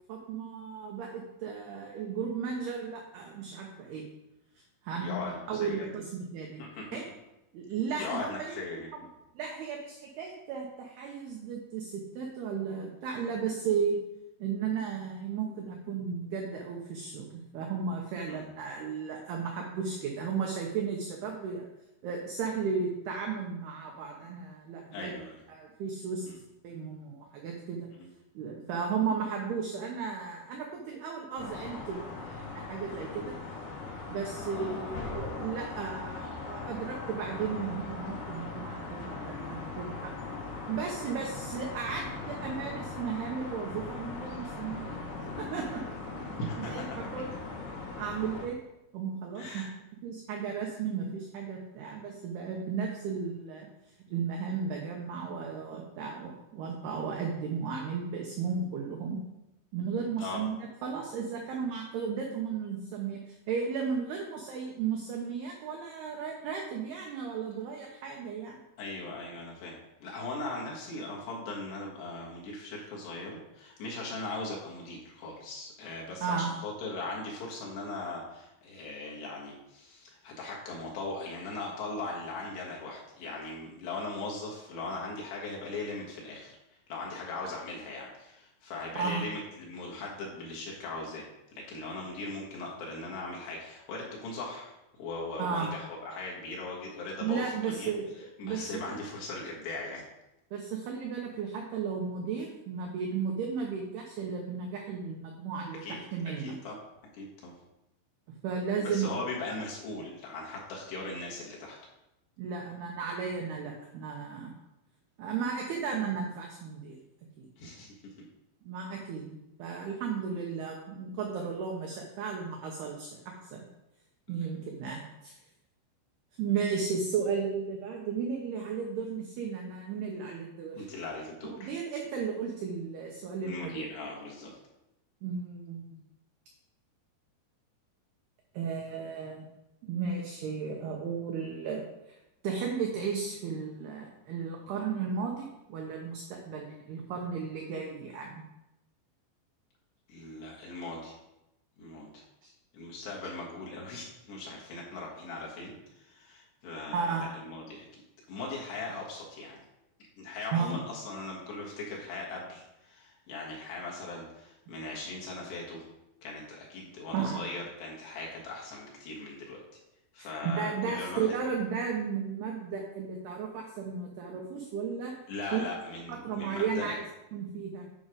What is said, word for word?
فاطمة بقت الجروب مانجر، لأ مش عارفة إيه، هنحاول يقعد أول زيك قسم تاني. إيه؟ لأ يقعد هو نفسيا. لأ هي مش حكاية تحيُّز ضد الستات ولا بتاع، لا بس إن أنا ممكن أكون جادة أوي في الشغل، فهُم فعلًا لأ ما حبّوش كده، هُم شايفين الشباب آآ سهل التعامل مع بعض، أنا لأ أيوه، دايمًا أيوه. ما فيش وِسط بينهم وحاجات كده، ل فهُم ما حبّوش، أنا أنا كنت الأول آه زعلت من حاجة زي كده، بس لأ أدركت بعدين إن هُم ممكن يكون عندهم عندهم حق، بس بس قعدت أمارس مهام الوظيفة من غير مسميات. مش عارفة أقول أعمل إيه؟ هم خلاص ما فيش حاجة رسمي، ما فيش حاجة بتاع، بس بقى بنفس ال المهام باجمّع و وبتاع وأطبع وأقدّم وأعمل باسمهم كلّهم من غير آه. مسميات، خلاص إذا كانوا مع اديتهم المسميات هي لا من غير مسي مسميات ولا ر راتب يعني ولا اتغيّر حاجة يعني. أيوه، أيوه أنا فاهم. لأ هو أنا عن نفسي أنا أفضّل إن أنا أبقى مدير في شركة صغيرة، مش عشان عاوز أبقى مدير خالص، آآ بس عشان آه. خاطر عندي فرصة إن أنا آآ يعني أتحكّم وأطو يعني إن أنا أطلّع اللي عندي أنا لوحدي، يعني م لو أنا موظف لو أنا عندي حاجة هيبقى ليّا limit في الآخر، لو عندي حاجة عاوز أعملها يعني، فهيبقى ليّا آه. limit محدد باللي الشركة عاوزاه، لكن لو أنا مدير ممكن أقدر إن أنا أعمل حاجة، وارد تكون صح و و وأنجح آه. وأبقى حاجة كبيرة وأج وارد أبوّظ لأ بس الدنيا، بس بس يبقى عندي فرصة للإبداع يعني. بس خلّي بالك حتى لو مدير ما بي المدير ما بينجحش إلا بنجاح المجموعة اللي أكيد، تحت أكيد منّه. طبعًا، أكيد طبعًا. بس فلازم هو بيبقى المسؤول عن حتى اختيار الناس اللي تحته. لأ أنا أنا عليّا أنا لأ، أنا ما أكيد أنا ما أنفعش مدير أكيد، ما أكيد، فالحمد لله قدّر الله ما شاء فعل وما حصلش أحسن يمكن ماشي السؤال اللي بعده، مين اللي عليه الدور نسينا أنا مين اللي عليه الدور؟ أنتِ اللي عليكِ الدور. مدير أنت اللي قُلت السؤال المدير الأول. آه بالضبط. إمم. آآ ماشي أقول تحب تعيش في ال القرن الماضي والّا المستقبل، القرن اللي جاي يعني؟ لأ الماضي، الماضي، المستقبل مجهول أوي ومش عارفين إحنا رايحين على فين، فلأ آه. الماضي أكيد، الماضي الحياة أبسط يعني، الحياة عمومًا آه. أصلًا أنا م كل ما بافتكر الحياة قبل، يعني الحياة مثلًا من عشرين سنة فاتوا، كانت أكيد وأنا آه. صغير كانت الحياة كانت أحسن بكتير من دلوقتي، ده ده فكل ما الواحد اختيارك ده من مبدأ اللي تعرفه أحسن من ما تعرفوش والّا في لا، لأ، من فترة من معيّنة مبدأ عايز تكون فيها؟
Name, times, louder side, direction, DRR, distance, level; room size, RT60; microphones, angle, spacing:
voice 1, 0.1-4.0 4.8-6.6 6.9-7.0 7.5-8.8 9.4-14.0 14.4-21.7 22.0-25.1 25.5-26.3 26.6-27.9 28.3-33.3 34.1-40.1 40.7-45.0 45.4-46.9 47.1-47.3 48.0-48.6 48.9-49.7 50.0-53.7 54.1-59.2 59.7-68.6 76.2-76.5 89.0-89.2 95.4-95.7 97.2-98.1 98.4-98.7 100.5-106.6 108.4-109.1 112.4-114.5 115.2-117.0 117.4-117.5 117.8-117.9 118.6-119.3 119.6-123.7 124.3-125.4 126.4-130.8 131.6-133.7 135.2-135.9 138.5-139.5 139.8-141.8 142.4-148.4 152.4-152.5 156.9-157.3 160.5-160.8 167.1-167.4 170.2-170.3 170.6-175.1 175.5-175.6 176.1-177.0 177.3-177.9, right 6 dB, 90° right, 1 dB, 2.2 m, -34 dB
voice 2, 5.0-5.9 6.6-6.9 8.0-9.1 18.3-18.4 24.9-25.4 26.3-26.4 28.0-28.1 46.4-46.8 49.3-49.7 60.2-60.4 68.8-100.0 105.8-106.0 106.4-106.8 107.2-107.5 108.8-111.8 117.6-118.0 124.3-124.4 130.8-131.7 133.4-134.6 150.1-151.2 151.8-152.2 152.7-158.0 158.3-159.6 160.2-165.9 166.2-169.6 170.1-171.3 175.3-176.9, left 2 dB, 65° left, -3 dB, 3.2 m, -39 dB
sound 1, 31.4-48.5, left 3 dB, 80° left, 4.2 m, -40 dB
9.4 x 5.2 x 5.0 m, 0.91 s
omnidirectional pair, 5.9 m